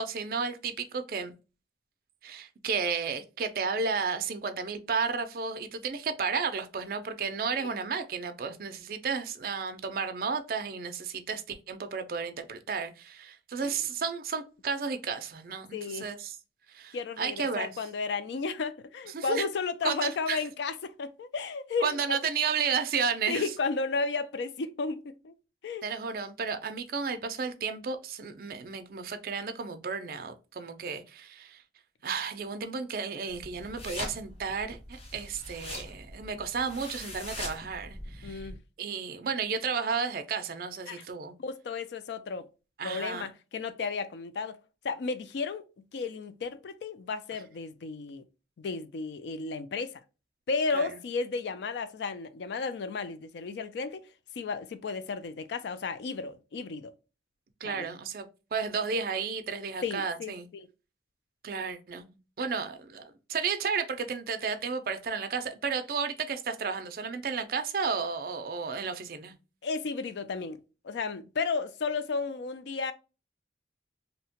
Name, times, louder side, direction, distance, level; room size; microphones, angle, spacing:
voice 1, 0.0-1.4 2.2-16.4 16.7-17.8 19.1-19.5 19.8-20.4 21.8-23.5 25.8-31.6 32.0-38.5 38.8-41.3 42.8-43.3 50.7-50.9 57.6-60.5 61.4-69.3, right 5 dB, 50° right, 0.4 m, -33 dB
voice 2, 15.7-16.1 16.9-22.2 23.3-25.3 25.6-25.8 38.2-38.6 40.9-41.0 41.4-42.5 42.8-44.6 44.8-48.2 48.6-50.0 50.5-54.1 54.4-56.9 57.6-57.9 59.8-60.7 69.6-70.6 70.8-72.9, left 4 dB, 70° left, 0.3 m, -33 dB
Finger Dragged Across winter Jacket, 33.3-38.6, left 1 dB, 35° left, 0.8 m, -42 dB
2.8 x 2.1 x 2.7 m
head